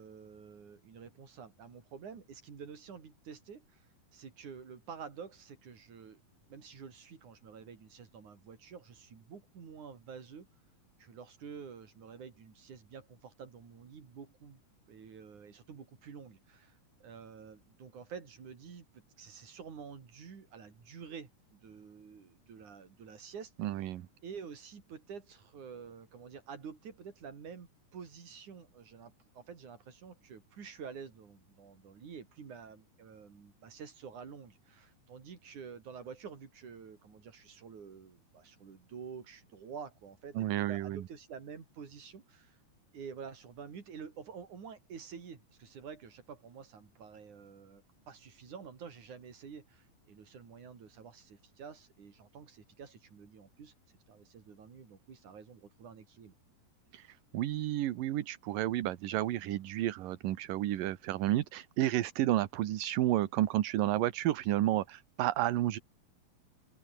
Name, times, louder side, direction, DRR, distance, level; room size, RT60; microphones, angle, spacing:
voice 1, 0.0-3.9 4.1-6.2 6.5-10.5 11.0-23.7 24.2-42.6 42.9-53.7 54.1-56.3, right 6 dB, 55° right, 5.0 m, -49 dB
voice 2, 23.6-24.1 40.4-41.0 56.9-65.8, right 14 dB, 70° right, 2.8 m, -31 dB
open air
omnidirectional pair, 4.2 m